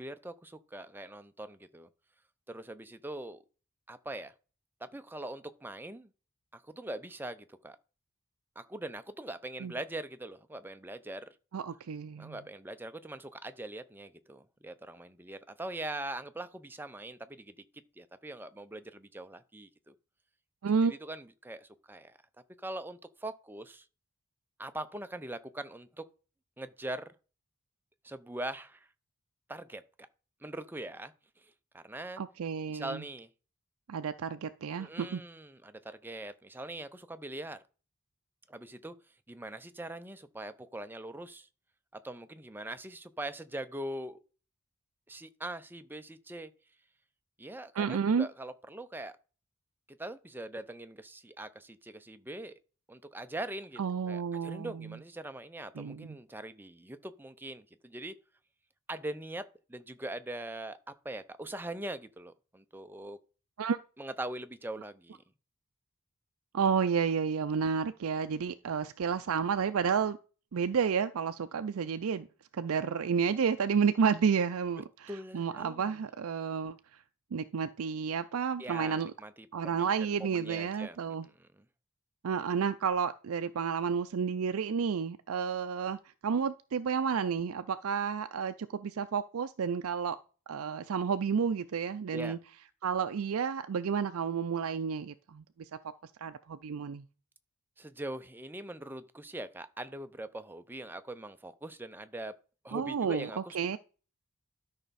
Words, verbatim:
Familiar tuh aku suka kayak nonton gitu. Terus habis itu, apa ya, tapi kalau untuk main, aku tuh nggak bisa gitu, Kak. Aku dan aku tuh nggak pengen Mmm. belajar gitu loh, aku nggak pengen belajar. Oh, oke. Aku nggak pengen belajar, aku cuman suka aja lihatnya gitu, lihat orang main biliar atau ya anggaplah aku bisa main tapi dikit-dikit ya, tapi ya nggak mau belajar lebih jauh lagi gitu. Mmm. Jadi itu kan bi kayak suka ya. Tapi kalau untuk fokus, apapun akan dilakukan untuk ngejar sebuah target, Kak, menurutku ya. Karena Oke. misal nih Ada target ya? Mhm. mhm, ada target. Misal nih aku suka biliar, habis itu gimana sih caranya supaya pukulannya lurus? Atau mungkin gimana sih supaya sejago si A, si B, si C? Ya kadang juga Mhm. kalau perlu kayak kita tuh bisa datengin ke si A, ke si C, ke si B untuk ajarin gitu, kayak, "Ajarin dong Oh, gimana sih cara mainnya?" Atau oke. mungkin cari di YouTube mungkin gitu. Jadi ada niat dan juga ada, apa ya, Kak, usahanya gitu loh untuk Mmm. mengetahui lebih jauh lagi. Oh, iya iya iya, menarik ya. Jadi, eee, skill-nya sama tapi padahal beda ya, kalau suka bisa jadi ya sekedar ini aja ya tadi menikmati ya, Betul me apa, sekali. eee, nikmati apa, Ya, permainan menikmati orang permainan dan lain gitu momennya ya aja, atau mhm. heeh. Nah, kalau dari pengalamanmu sendiri nih, eee, kamu tipe yang mana nih? Apakah, eee, cukup bisa fokus dan kalau eee, sama hobimu gitu ya, dan Iya. kalau iya bagaimana kamu memulainya gitu untuk bisa fokus terhadap hobimu nih? Sejauh ini menurutku sih ya, Kak, ada beberapa hobi yang aku emang fokus dan ada hobi juga yang Oh, aku suka. oke.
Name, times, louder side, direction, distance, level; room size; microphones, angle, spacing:
voice 1, 0.0-1.9 2.5-3.4 3.9-4.3 4.8-6.1 6.5-7.8 8.6-11.4 12.2-17.6 18.0-19.9 20.9-22.2 22.6-23.9 24.6-26.0 26.6-27.1 28.0-28.9 29.5-30.1 30.4-32.2 32.7-33.3 34.8-37.6 38.5-38.9 39.3-41.5 41.9-44.2 45.1-46.5 47.4-49.2 50.0-52.6 52.9-53.8 54.1-58.2 58.9-63.2 64.0-65.2 75.1-76.0 78.6-81.6 92.1-92.4 97.8-102.3 102.6-103.8, right 1 dB, 10° right, 0.5 m, -42 dB
voice 2, 11.5-12.4 20.6-20.9 32.2-33.0 33.9-35.2 47.8-48.3 53.8-54.9 55.8-56.2 63.6-63.8 66.5-70.2 70.5-72.3 72.5-77.0 77.3-79.1 79.5-81.3 82.2-90.2 90.5-92.4 92.8-95.7 96.0-97.0 102.7-103.8, right 6 dB, 75° right, 0.4 m, -31 dB
12.5 x 5.7 x 4.1 m
head